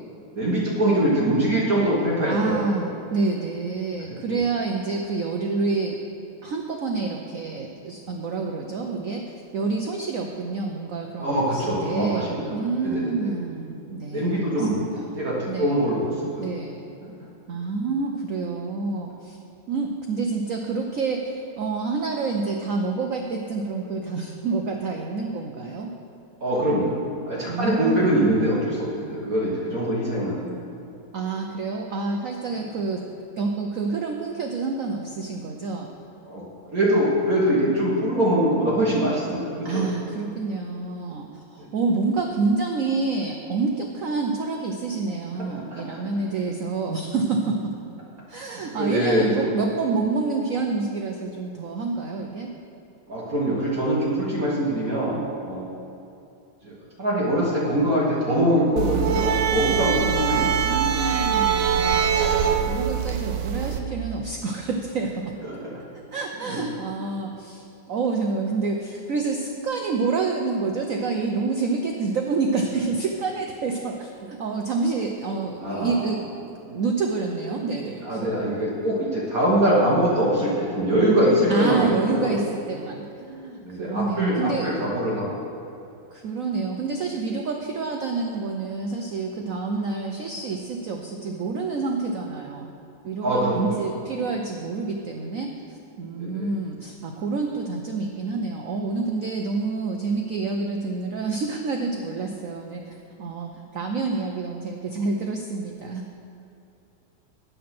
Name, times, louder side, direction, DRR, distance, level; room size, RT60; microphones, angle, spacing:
voice 1, 0.3-2.8 4.1-4.4 11.2-13.3 14.1-14.8 15.2-16.5 17.0-17.1 26.4-26.9 27.3-30.5 36.2-39.8 41.6-41.7 45.3-46.0 48.5-49.5 53.1-55.7 56.6-60.9 65.5-65.6 66.5-66.6 75.6-76.0 78.0-82.4 83.6-85.4 93.2-93.8 96.1-96.5, right 1 dB, 45° right, -5 dB, 1.9 m, -23 dB
voice 2, 2.2-6.0 6.4-9.2 9.5-15.2 15.5-15.8 16.4-16.9 17.5-19.4 19.7-25.9 27.5-28.1 31.1-33.0 33.4-35.9 39.6-47.7 48.3-52.5 60.6-65.3 66.1-78.2 81.5-84.7 86.1-92.7 93.0-106.0, right 4 dB, 65° right, 2 dB, 0.8 m, -28 dB
sound 1, 58.8-63.8, right 8 dB, 80° right, 1.5 m, -23 dB
9.4 x 7.9 x 5.9 m, 2.7 s
omnidirectional pair, 2.2 m